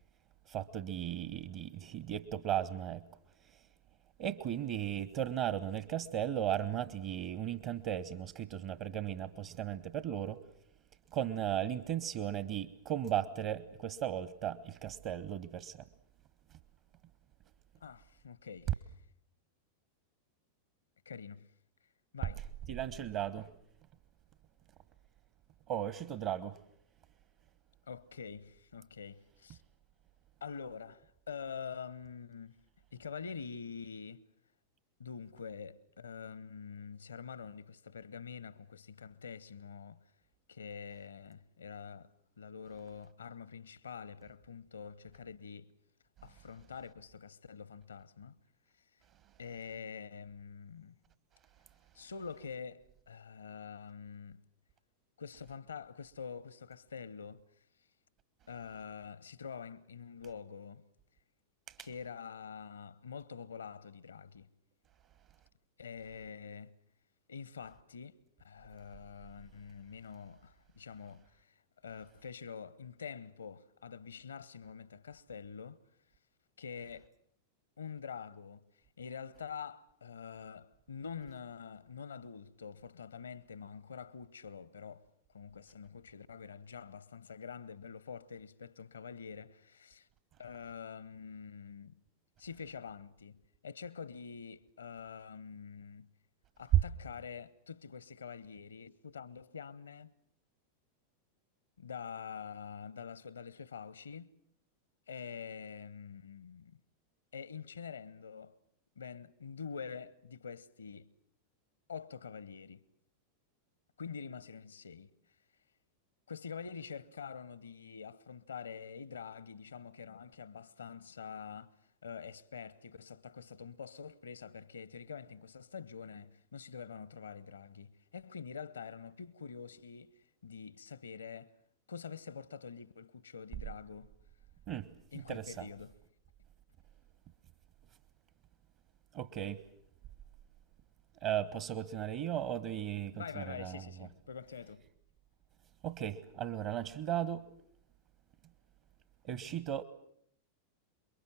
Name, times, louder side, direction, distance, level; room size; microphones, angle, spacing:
voice 1, 0.5-3.0 4.2-10.4 11.1-15.8 22.7-23.5 25.7-26.6 61.8-61.9 134.7-134.9 135.3-135.6 139.1-139.6 141.2-143.8 145.8-147.5 149.2-149.8, right 10 dB, 40° right, 1.1 m, -36 dB
voice 2, 17.8-18.7 21.0-21.5 22.1-22.4 27.9-29.6 30.4-32.6 32.9-34.3 35.0-40.0 40.5-45.7 46.2-48.4 49.4-51.0 51.9-54.4 55.2-57.4 58.5-60.9 61.8-64.5 65.8-66.7 67.3-75.8 76.6-77.1 77.8-78.6 79.0-85.0 85.3-90.1 90.4-92.0 92.4-96.1 96.6-100.1 101.8-104.3 105.1-106.8 107.3-108.5 109.0-111.1 111.9-112.8 114.0-115.1 116.3-121.7 122.0-130.1 130.4-131.5 131.9-134.1 135.1-136.0 143.1-144.9, left 6 dB, 70° left, 1.0 m, -46 dB
28.5 x 23.0 x 7.7 m
figure-of-eight pair, 90°, 0 cm